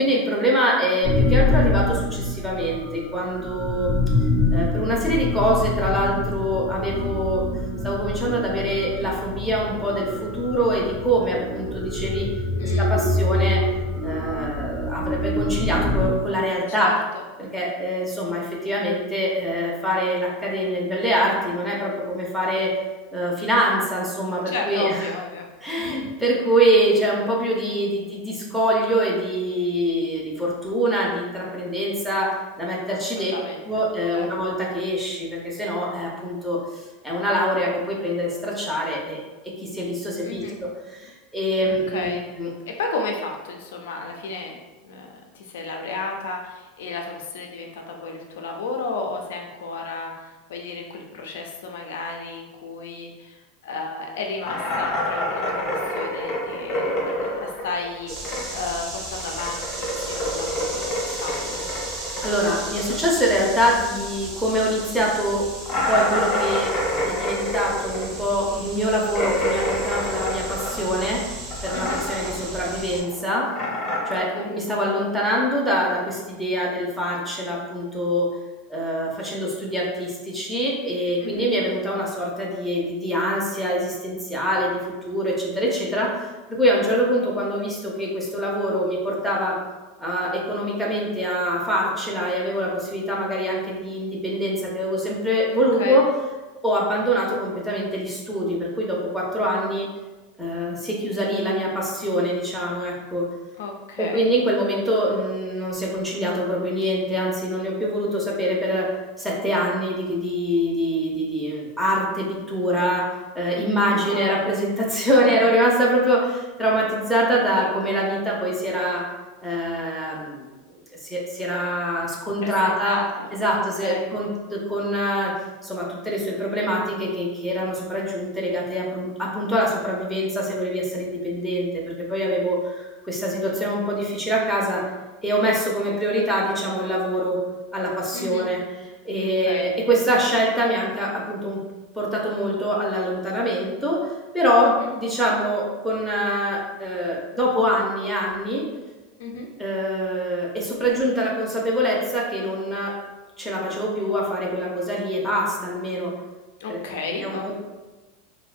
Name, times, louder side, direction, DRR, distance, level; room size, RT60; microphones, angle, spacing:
voice 1, 0.0-3.9 4.5-7.4 7.8-12.3 12.6-13.7 14.0-16.9 17.4-22.7 23.1-25.1 25.6-33.3 33.7-36.6 37.0-39.2 39.6-42.5 62.2-65.5 65.9-66.7 67.1-71.2 71.6-73.5 74.1-78.3 78.7-89.6 90.0-96.1 96.6-99.9 100.4-103.2 104.0-108.9 109.2-119.0 119.4-120.5 121.0-123.0 123.3-125.3 125.6-134.8 135.2-137.4 137.7-138.6 139.0-141.6 142.0-144.1 144.3-148.6 149.6-153.0 153.4-156.1 156.7-156.8 157.2-157.5, equal, ahead, -5 dB, 0.5 m, -24 dB
sound 1, 1.0-16.1, left 2 dB, 85° right, 0.7 m, -25 dB
voice 2, 16.7-17.2 24.4-25.5 25.8-26.1 32.9-33.6 34.1-34.3 40.2-40.6 41.6-42.2 42.7-44.6 44.8-45.1 45.3-53.4 53.6-61.6 71.7-72.0 74.1-74.5 81.2-81.5 95.5-96.0 103.6-104.3 113.9-114.5 114.8-115.3 122.4-124.1 138.1-138.5 139.2-139.7 144.6-144.9 149.2-149.5 156.6-157.5, left 3 dB, 90° left, 2 dB, 0.4 m, -33 dB
sound 2, 54.4-58.7 59.0-64.0 64.3-64.4 64.8-64.9 65.7-71.2 71.5-72.4 72.7-74.2, left 1 dB, 35° left, 0.7 m, -27 dB
sound 3, 58.1-73.0, right 2 dB, 45° right, 0.6 m, -35 dB
2.6 x 2.0 x 2.3 m, 1.2 s
supercardioid pair, 135°, 0 cm